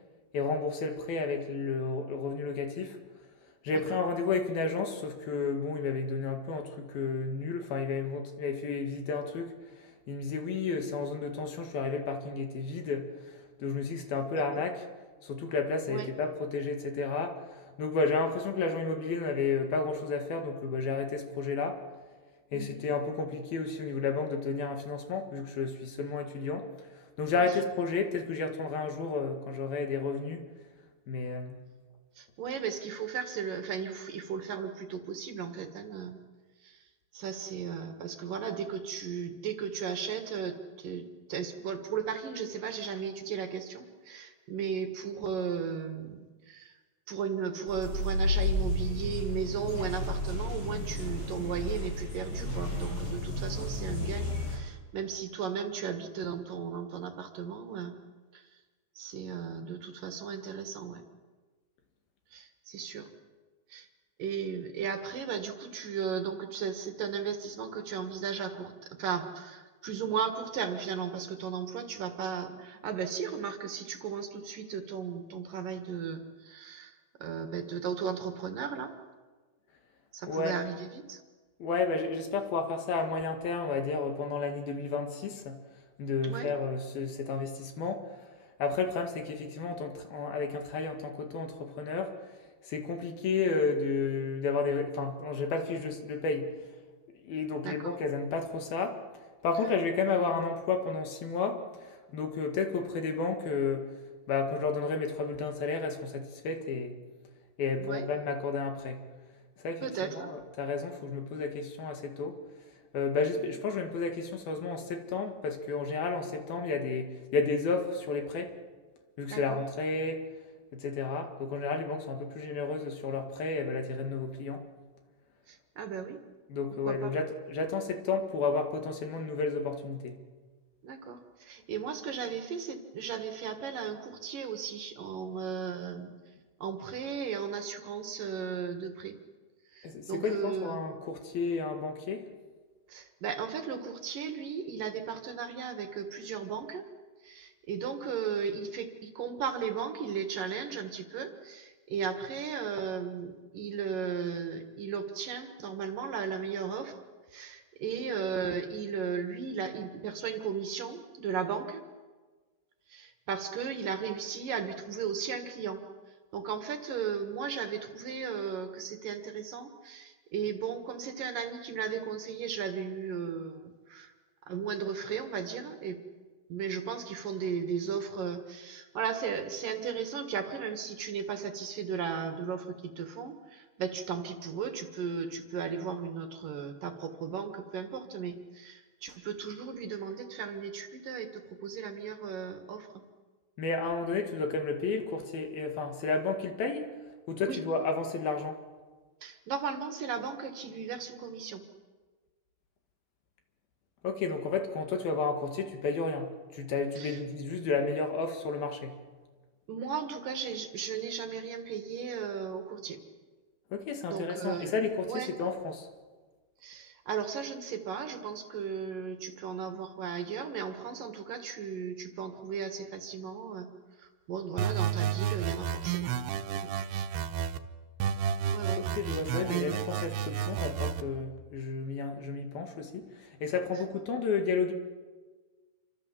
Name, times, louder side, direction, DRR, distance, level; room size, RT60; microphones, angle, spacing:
voice 1, 0.3-3.0 3.6-9.5 10.1-14.9 15.2-21.8 22.5-26.7 27.2-30.4 31.1-31.6 80.3-80.6 81.6-85.6 86.0-88.1 88.6-92.1 92.6-96.5 97.2-99.0 99.4-103.9 104.3-106.9 107.6-109.0 109.6-112.4 112.9-118.5 119.2-120.2 120.7-124.6 126.5-130.2 139.8-142.2 193.6-196.9 197.3-198.6 204.0-208.9 213.7-215.9 228.8-234.7, left 4 dB, 70° left, 5 dB, 3.8 m, -32 dB
voice 2, 22.5-22.8 27.3-27.6 32.2-36.2 36.6-36.8 37.1-46.7 47.1-58.0 58.3-58.5 59.0-61.0 62.3-63.1 63.7-63.9 64.2-78.9 80.1-81.2 86.2-86.5 97.6-98.0 107.8-108.1 109.8-110.3 113.4-113.5 119.3-119.6 125.5-126.2 126.8-127.1 130.8-136.1 136.6-139.2 139.7-140.8 142.9-146.9 147.2-157.0 157.3-161.8 162.9-165.8 166.3-174.1 174.4-176.0 176.5-193.0 197.4-197.6 199.2-201.6 207.0-207.2 209.7-213.0 214.1-214.7 215.1-215.4 216.6-223.7 224.0-226.2 226.5-226.7 228.5-228.8, right 7 dB, 60° right, 7 dB, 3.1 m, -36 dB
sound 1, 47.7-54.6, left 1 dB, 35° left, 8.5 m, -32 dB
sound 2, 224.6-227.6 228.0-231.0, right 9 dB, 85° right, 3.0 m, -31 dB
28.0 x 25.5 x 7.5 m, 1.4 s
omnidirectional pair, 4.6 m